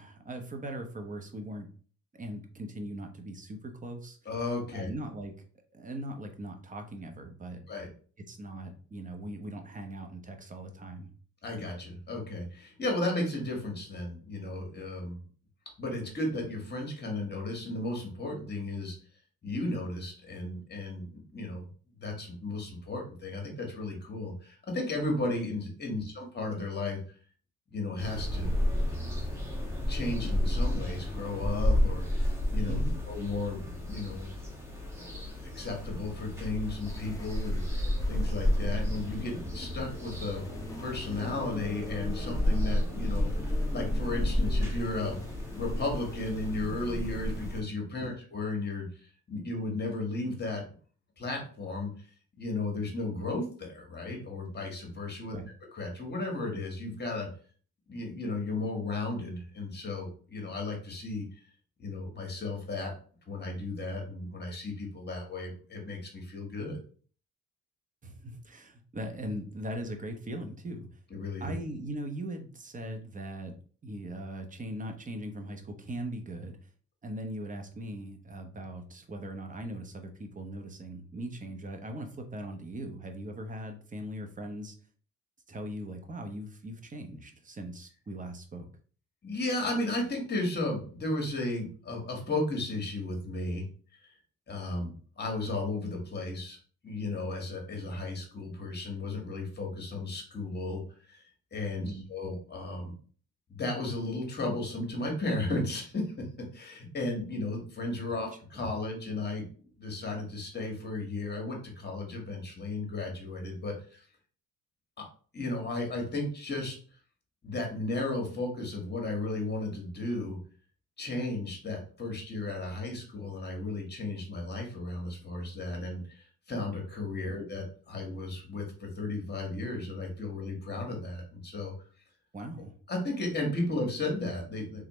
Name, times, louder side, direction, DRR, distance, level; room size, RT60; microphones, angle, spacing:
voice 1, 0.0-1.7 2.1-4.2 4.7-5.3 5.7-7.6 8.3-11.1 26.0-26.1 32.7-33.1 47.9-48.1 55.3-55.5 68.0-71.0 71.4-73.5 73.8-76.6 77.0-84.7 85.5-88.7 101.8-102.1 127.3-127.4 132.3-132.8, right 1 dB, 25° right, 5 dB, 0.9 m, -40 dB
voice 2, 4.2-4.9 7.7-7.9 11.4-15.2 15.8-19.0 19.4-21.6 22.0-27.0 27.7-28.5 29.3-29.4 29.9-32.8 33.1-34.3 34.9-40.4 40.8-45.2 45.5-48.9 49.3-50.6 51.2-51.9 52.4-55.4 55.7-57.3 57.9-61.3 61.8-62.9 63.3-66.8 71.1-71.5 89.2-93.6 93.9-94.1 94.5-96.6 96.8-100.8 101.1-101.2 101.5-102.9 103.5-106.3 106.5-109.5 109.8-114.0 115.0-115.1 115.3-116.7 117.4-120.4 121.0-131.7 132.9-134.9, left 2 dB, 35° left, 1 dB, 1.6 m, -34 dB
sound 1, 28.0-47.6, left 1 dB, 10° right, 1.2 m, -31 dB
sound 2, 36.9-47.5, left 2 dB, 10° left, 0.7 m, -49 dB
3.6 x 3.3 x 3.1 m, 0.43 s
cardioid pair, 90°, 30 cm